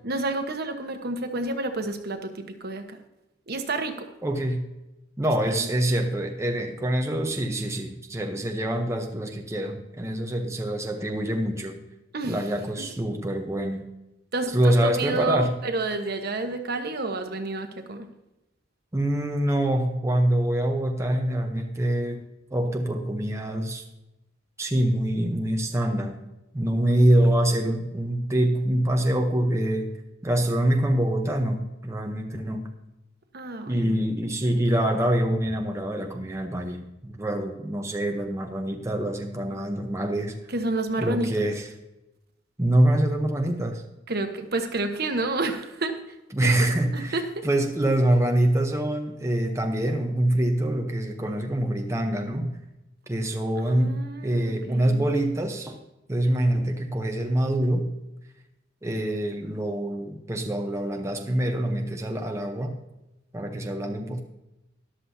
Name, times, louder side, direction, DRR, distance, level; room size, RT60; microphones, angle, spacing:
voice 1, 0.0-3.0 3.5-4.1 5.5-5.7 12.1-12.4 14.3-18.1 33.3-34.0 40.5-41.5 44.1-46.0 46.4-47.5 53.6-55.0, right 2 dB, 55° right, 6 dB, 1.2 m, -30 dB
voice 2, 4.2-4.6 5.2-11.8 12.3-13.9 14.5-15.5 18.9-22.2 22.5-23.8 24.6-26.2 26.5-29.9 30.2-32.7 33.7-40.4 41.0-41.7 42.6-43.8 46.3-52.6 53.1-55.8 56.1-58.0 58.8-62.8 63.3-64.2, right 1 dB, 15° right, 3 dB, 0.8 m, -25 dB
13.5 x 11.5 x 2.8 m, 0.95 s
head